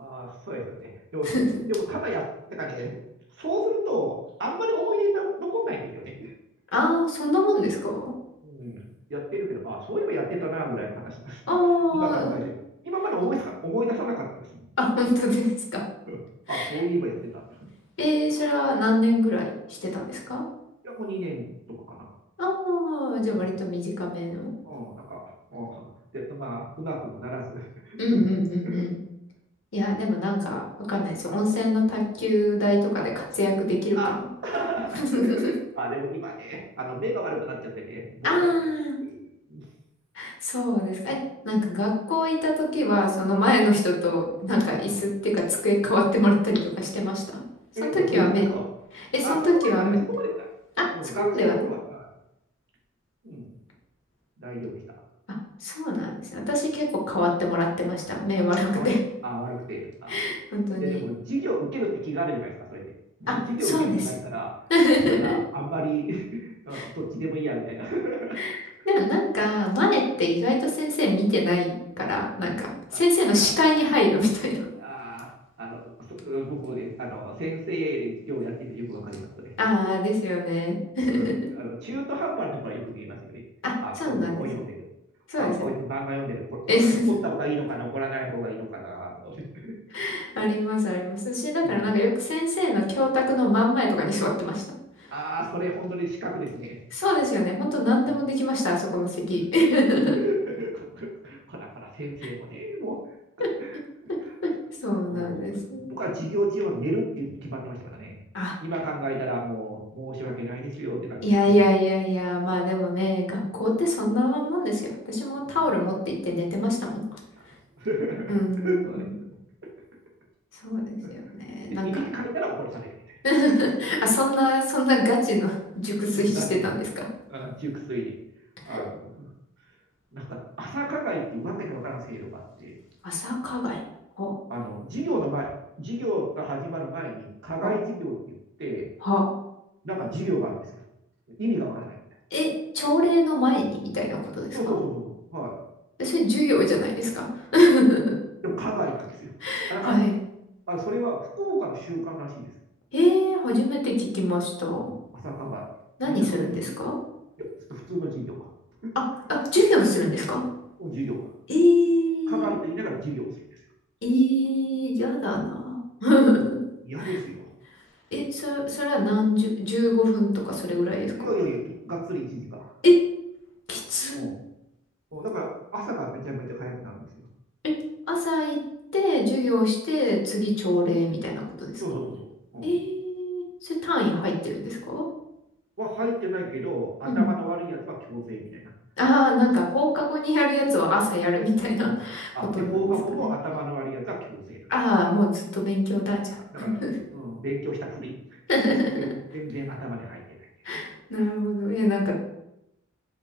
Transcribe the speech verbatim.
あそうですよね。でも、でも、ただや、だからね、そうすると、あんまり思い出が残んないんですよね。ああ、そんなもんですか？うん、やってるけど、あ、そういえばやってたな、ぐらいの話です。あ今考えて。今まで思いさ思い出さなかったですもん。あ、あ、本当ですか？うん、あ、そういえばやってた。えー、それは何年ぐらいしてたんですか？いや、もうにねんとかかな。ああー、じゃあ割と短めの。うん、なんか、うん、で、まあ、うまくならず。うんうんうんうん。いや、でもなんか、わかんないです。温泉の卓球台とかで活躍できるかあ、も。あ、でも今ね、あの、目が悪くなっちゃってね、あもう、あ、そうですか。え、なんか学校いた時は、その前の人と、なんか椅子っていうか机変わってもらったりとかしてました？そのえ、時はめ、そう、え、そあ、のそこまではね、そ時はめ、こまでだ。あ、うん、そうではない。学生の頃は、あうん、大丈夫でした。あ、そうなんですね。私結構変わってもらってました。目悪あ、くて。悪く、あ、悪くて。あ、本当で、でも、に。授業受けるって気があるじゃないですか、それで。じあ、授業受ける気があるそうです。から、なんか、あんまりうんどっちでもいいや、みたいな。でもなんか、前って意外と先生見てないから、なんか、あ、先生の視界に入るみたいな。あー、あの、そ僕もね、あの、先生業やっててよくわかります、それ。ああ、ですよね。うん、あの、中途半端なところはよく見えますよね。あ、あ、そうこの子なんです。本読んでる。あ、そうですよ。こいつ漫画読んでる。これ、こえ、れ怒った方がいいのかな、怒らない方がいいのかな、と。あります、あります。私、だからなんかよく先生の教託の真ん前とかに座ってました。ああ、それ本当に資格ですね。そうですよね。本当何でもできました、あそこの席。ほらほら、先生もね、もそうう、なんです。もう僕は授業中は寝るって決まってましたからね。あ、今考えたらもう申し訳ないですよって感じいです。やいやいやいや、まあでもね、学校ってそんなもんですよ。私もタオル持って行って寝てましたもん。うんうんうん。そうです。そうですよね。で、いびきなんか かいたら怒らされるみたいあ、そんな、そんなガチの熟睡な。ガしてチの、たんですか？あ、熟睡で。あの、なんか朝課外っていうわけのわからん制度があって、朝課外。ほ、あの、授業の前、授業が始まる前に課は、外授業って言って、は。なんか授業があるんですよ。意味がわからないみたいな。え、朝礼の前にみたいなことですそうそうか？そうそうそう。はい。えそれ授業じゃないですか？でも課外なんですよ。あ、なんか、はい。あ、それは福岡の習慣らしいです。えー、初めて聞きました。朝課外。何するんですか？いや普通の授業が。あ、あ、授業するんですか？授業が。え課ー、外と言いながら授業をするんですよ。えー、やだな。嫌ですよ。え、そ、それは何十、じゅうごふんとかそれぐらいですか？いやいやいや、がっつりいちじかん。え、きつ。うん。だから朝がめちゃめちゃ早くなるんですよ。え、朝行って授業して次朝礼みたいなことですか？そうそうそうそう。うえん。ー、それ単位入ってるんですか？は入ってないけど、うん。頭の悪いやつは強制みたいな。ああ、なんか放課後にやるやつを朝やるみたいなこあ、で、となん放課後もですかね。頭の悪いやつは強制とか。ああ、もうずっと勉強だじゃだから、うん、勉強したふり。でも全然頭に入ってない。ん。なるほど。え、なんか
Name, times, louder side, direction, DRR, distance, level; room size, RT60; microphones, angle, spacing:
voice 1, 0.0-1.3 1.7-3.0 3.4-6.3 8.4-11.4 11.9-12.5 12.8-14.6 16.1-16.2 16.5-17.7 20.8-21.5 21.9-22.1 23.3-23.5 24.6-25.8 26.1-28.4 28.6-28.8 33.0-33.1 33.9-34.1 34.4-38.5 39.1-39.2 39.5-39.7 44.9-45.0 47.8-48.7 49.2-50.5 50.9-52.1 53.2-53.5 54.4-54.8 58.4-58.5 58.7-58.9 59.2-60.2 60.8-62.8 63.2-64.5 65.1-68.4 68.8-69.0 72.9-73.0 73.4-73.5 74.7-75.3 75.6-79.5 81.0-81.3 81.6-83.4 83.8-84.8 85.4-86.8 87.2-89.7 91.6-91.8 95.1-96.8 98.1-98.2 100.1-103.0 103.6-104.3 105.1-108.2 108.6-111.6 115.3-115.7 117.8-118.3 118.6-119.2 119.6-119.7 121.0-121.1 121.7-122.9 123.4-123.5 124.0-124.1 126.1-126.7 127.3-128.1 128.6-129.3 130.1-132.7 134.5-135.5 135.8-138.9 139.8-140.7 141.4-142.0 144.5-145.5 148.4-149.3 149.7-150.0 150.7-152.5 154.7-154.9 155.2-155.6 156.0-156.7 157.4-158.5 158.8-158.9 160.8-161.3 162.3-163.3 166.8-167.5 171.2-172.7 174.1-174.4 175.1-177.2 181.8-182.3 182.5-182.8 185.8-188.6 191.8-192.0 192.3-194.6 196.5-196.7 197.1-198.1 199.0-200.2, right 1 dB, 55° right, 0 dB, 0.8 m, -31 dB
voice 2, 1.3-1.6 6.7-8.1 11.5-12.4 14.8-15.8 16.5-16.7 18.0-19.5 19.8-20.4 22.4-24.5 28.0-29.0 29.7-30.6 30.9-34.0 35.0-35.5 38.2-39.0 40.2-41.2 41.4-47.4 47.8-48.4 49.1-49.9 50.8-50.9 51.2-51.6 55.6-59.0 60.1-61.0 63.3-63.4 63.6-64.0 64.7-65.4 66.7-66.9 68.4-74.6 79.6-81.4 83.6-84.5 85.3-85.5 86.7-87.0 89.9-94.6 96.9-100.2 103.4-103.5 104.4-104.5 104.8-105.9 108.3-108.6 111.2-117.0 118.3-119.0 120.6-121.2 121.5-122.3 123.2-127.0 128.7-128.8 133.0-133.8 134.2-134.3 139.0-139.3 142.3-142.5 142.7-144.8 146.0-147.3 147.5-148.2 149.4-150.2 152.9-154.8 156.0-157.0 159.3-160.4 161.5-162.5 164.0-166.6 167.0-167.1 168.1-171.1 172.8-173.0 173.7-174.2 177.6-177.7 178.1-178.6 178.9-181.7 182.6-185.0 187.0-187.3 189.0-193.3 194.7-196.9 198.5-199.0 200.6-202.1, left 1 dB, 65° left, 0 dB, 0.9 m, -24 dB
3.8 x 3.7 x 2.4 m, 0.82 s
head